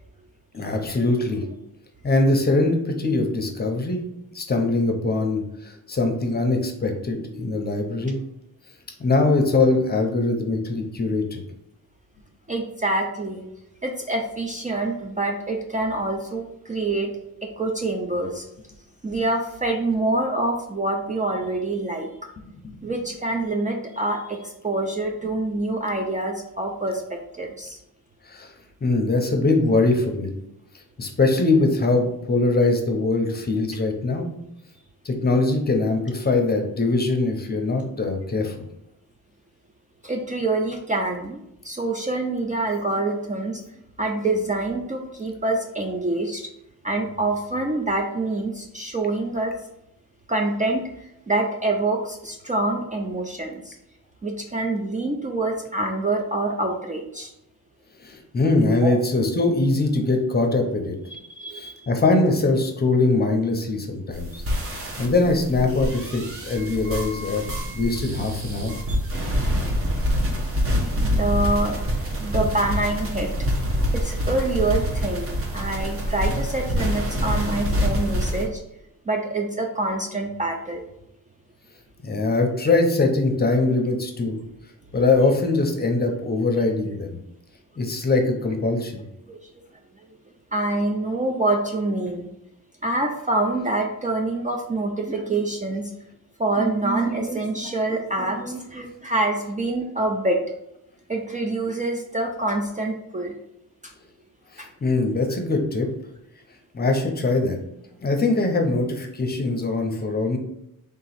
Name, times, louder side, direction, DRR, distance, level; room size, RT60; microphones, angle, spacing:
voice 1, 0.5-1.4 2.0-4.0 4.3-8.2 9.0-11.4 22.6-22.8 28.3-28.5 28.8-30.3 31.0-34.3 35.0-38.5 58.0-60.9 61.5-64.4 65.0-68.8 82.0-84.4 84.9-87.2 87.8-89.0 104.5-105.9 106.7-107.6 108.0-110.4, left 2 dB, 25° left, 4 dB, 0.7 m, -22 dB
voice 2, 12.5-13.4 13.8-17.1 17.4-18.5 19.0-22.1 22.8-27.8 40.0-43.6 44.0-46.5 46.8-49.5 50.3-50.8 51.3-53.8 54.2-57.3 58.8-59.0 61.3-61.8 70.7-71.8 72.2-73.3 73.9-78.6 79.1-80.8 89.3-89.4 90.5-92.3 92.8-95.9 96.4-100.4 101.1-103.3 104.6-104.7, right 2 dB, 20° right, 2 dB, 0.4 m, -26 dB
sound 1, 64.1-78.4, equal, 35° right, 1.0 m, -26 dB
3.6 x 2.9 x 4.1 m, 0.81 s
cardioid pair, 110°, 36 cm